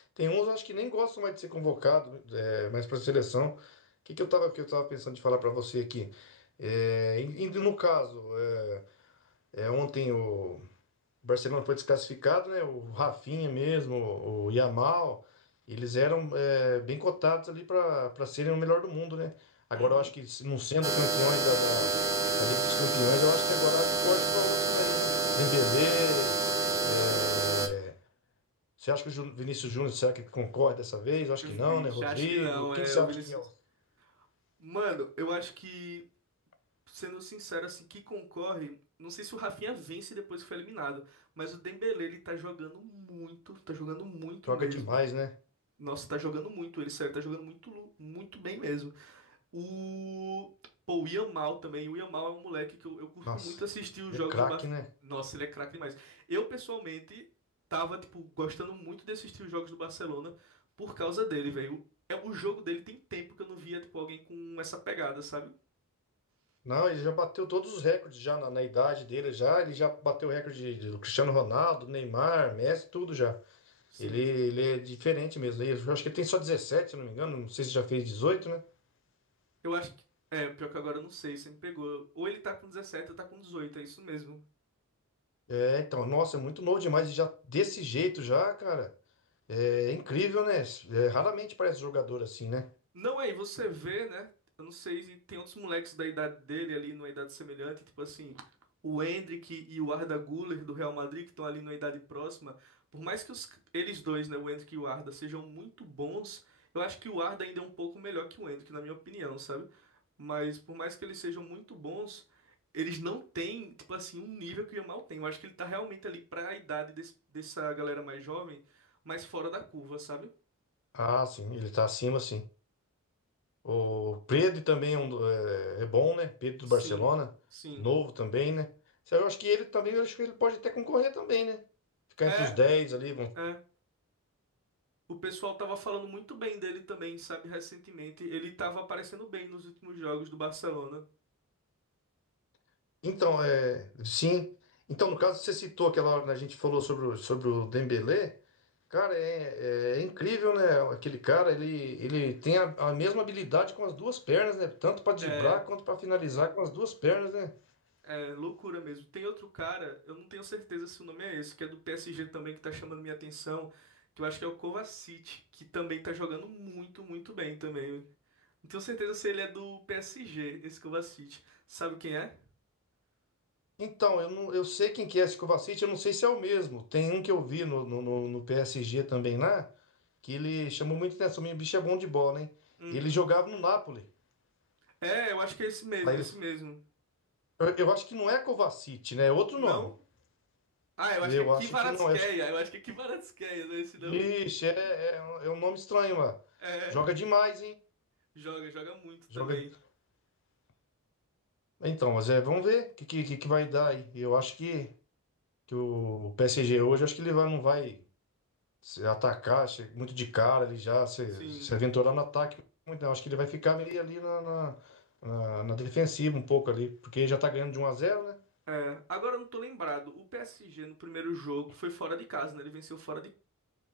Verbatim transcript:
Tem uns acho que nem gostam mais de ser convocado, é, mais para seleção. O que, que eu tava, que eu tava pensando de falar para você aqui? É, indo no caso, é, é, ontem o Barcelona foi desclassificado, né? O Rafinha mesmo, o Yamal, eles eram é, bem cotados ali para para serem o melhor do mundo, né? Agora eu acho que se não sendo campeões da, da, da Liga dos Campeões, eu acho que agora pode para outros aí. Dembélé, é, você acha que o Ju- Vinícius Júnior, será que concorre dessa vez? Eu acho que não, né? Vixe, acho que Rodrigo, não, quem é você o acha que é? Vinícius. Mano, eu acho que, sendo sincero, assim, que concorre, não sei se o Rafinha vence depois que foi eliminado, mas o Dembélé, ele tá jogando muito, tá jogando muito Joga mesmo. demais, né? Nossa, tá jogando muito, ele sério, tá jogando muito, lu- muito bem mesmo. O, pô, o Yamal também, o Yamal é um moleque que eu, eu curto muito Nossa, assistir os é jogos do craque, Barcelona. né? Nossa, ele é craque demais. Eu, pessoalmente, tava, tipo, gostando muito de assistir os jogos do Barcelona por causa dele, velho. É, o jogo dele tem tempo que eu não via, tipo, alguém com essa pegada, sabe? Não, ele já bateu todos os recordes já na, na idade dele já. Ele já bateu o recorde de- do Cristiano Ronaldo, Neymar, Messi, tudo já. Ele, Sim. ele é diferente mesmo. Eu acho que ele tem só dezessete, se eu não me engano. Não sei se já fez dezoito, né? Eu acho que. É, pior que agora eu não sei, você me pegou. Ou ele tá com dezessete ou tá com dezoito, é isso mesmo. É, então, nossa, é muito novo demais. E já desse jeito já, cara. É incrível, né? É, raramente parece jogador assim, né? Não, aí você vê, né? Eu não sei se tem outros moleques da idade dele ali, numa idade semelhante, tipo assim, o Endrick e o Arda Güler do Real Madrid, que estão ali numa idade próxima. Por mais que os- eles dois, né, o Endrick e o Arda, sejam muito bons, eu acho que o Arda ainda é um pouco melhor que o Endrick, na minha opinião, sabe? Mas por mais que eles sejam muito bons, eles não têm, tipo assim, um nível que o Yamal tem. Eu acho que ele tá realmente ali pra idade desse- dessa galera mais jovem, mais fora da curva, sabe? Ah, sim, ele tá acima, sim. O Pedro também é, um do- é- é bom, né? Pedro do Sim, Barcelona, sim. novo também, né? Eu acho que ele também, eu acho que ele pode até concorrer também, né? Ficar entre os É, dez ali, vão. é. O pessoal tava falando muito bem dele também, sabe, recentemente. Ele tava aparecendo bem nos últimos jogos do Barcelona. Então, é, sim. Então, no caso, você citou aquela hora que a gente falou sobre, o- sobre o Dembélé. Cara, é, é é incrível, né? Aquele cara, ele, ele tem a, a mesma habilidade com as duas pernas, né? Tanto para driblar É, quanto para finalizar com as duas pernas, né? é loucura mesmo. Tem outro cara, eu não tenho certeza se o nome é esse, que é do P S G também, que tá chamando minha atenção, que eu acho que é o Kovacic, que também tá jogando muito, muito bem também. Não tenho certeza se ele é do P S G, esse Kovacic. Sabe quem é? Então, eu, não, eu sei quem que é esse Kovacic, eu não sei se é o mesmo. Tem um que eu vi no, no, no- no P S G também lá, que ele chamou muito atenção. O bicho é bom de bola, hein? Ele Uhum. jogava no Napoli. É, eu acho que é esse mesmo, Aí esse eles, mesmo. eu, eu acho que não é Kovacic, né? É outro nome. Não? Ah, eu acho que é Eu acho que não. É, Kvaratskhelia, eu acho que é Kvaratskhelia, não é esse não? ixi, é, é, um é um nome estranho lá. É, Joga demais, hein? joga, joga muito Joga. também. Então, mas é, vamos ver o que, que, que vai dar aí. Eu acho que, que o P S G hoje, acho que ele vai, não vai se atacar se- muito de cara, ele já se, se Sim. aventurar no ataque. Muito, não. Acho que ele vai ficar meio ali na, na, na- na defensiva um pouco ali, porque já tá ganhando de um a zero, né? É, agora eu não tô lembrado. O P S G no primeiro jogo foi fora de casa, né? Ele venceu fora de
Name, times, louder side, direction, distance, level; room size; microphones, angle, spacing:
voice 1, 0.2-3.7 4.2-6.3 6.6-8.8 9.5-10.7 11.2-15.2 15.7-19.3 19.7-21.9 22.4-26.4 26.8-27.9 28.8-33.4 44.5-45.3 53.2-53.6 54.3-54.8 66.7-73.4 74.0-78.6 85.5-88.9 89.5-92.7 120.9-122.4 123.6-127.3 127.8-128.7 129.1-131.6 132.2-133.3 143.0-144.5 144.9-148.3 148.9-157.5 173.8-179.7 180.3-182.5 182.9-184.0 186.0-186.3 187.6-189.9 191.2-192.2 194.0-196.3 196.9-197.7 199.3-199.6 201.8-204.9 205.7-208.0 208.9-212.5 212.9-214.8 215.2-218.4, left 4 dB, 55° left, 0.6 m, -29 dB
voice 2, 19.8-20.1 31.4-33.2 34.6-36.0 36.9-44.9 45.8-50.5 50.9-54.6 55.0-57.2 57.7-61.8 62.1-65.5 73.9-74.2 79.6-79.9 80.3-84.4 92.9-94.3 94.6-98.3 98.8-103.5 103.7-109.6 110.2-112.2 112.7-118.6 119.0-120.3 126.8-127.1 127.5-127.9 132.3-132.6 133.3-133.6 135.2-141.0 155.2-155.6 158.0-168.0 168.7-172.4 182.8-183.2 185.0-186.8 189.6-189.9 191.0-194.2 196.6-197.1 198.3-199.7 211.4-211.7 218.7-223.4, right 2 dB, 65° right, 0.9 m, -37 dB
sound 1, 20.8-27.7, right 3 dB, 15° right, 0.4 m, -28 dB
4.5 x 2.9 x 4.0 m
head